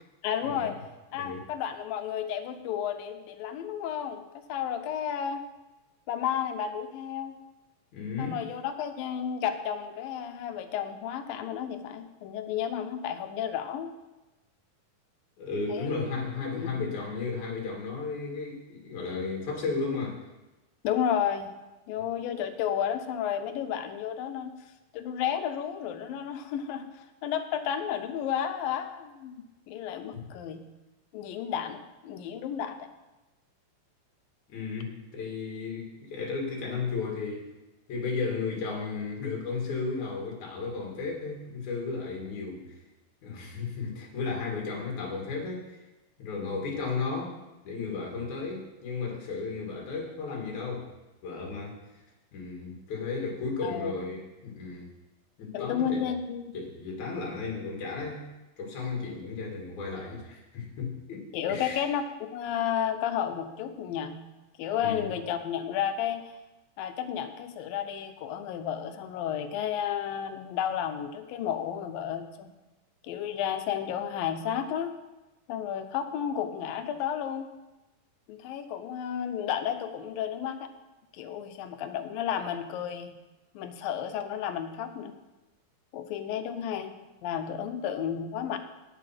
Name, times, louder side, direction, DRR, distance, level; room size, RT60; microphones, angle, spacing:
voice 1, 0.2-0.8 1.1-5.4 6.1-7.4 8.2-13.9 15.7-15.9 16.5-16.8 20.8-21.6 21.9-24.5 24.9-30.6 31.1-32.8 53.6-53.9 55.5-56.5 61.3-62.1 62.3-64.2 64.6-66.3 66.8-72.5 73.0-75.0 75.5-77.5 78.3-80.7 81.1-83.2 83.5-85.2 85.9-86.9 87.2-88.6, left 9 dB, 80° left, 8 dB, 2.5 m, -32 dB
voice 2, 7.9-8.4 15.4-20.2 30.1-30.3 34.5-37.4 37.9-42.7 43.2-45.8 46.2-47.4 47.6-50.9 51.2-51.8 52.3-54.9 55.4-56.1 56.5-58.3 58.6-61.8 64.8-65.1, left 4 dB, 55° left, -1 dB, 3.5 m, -34 dB
9.2 x 9.1 x 5.9 m, 1.0 s
omnidirectional pair, 4.1 m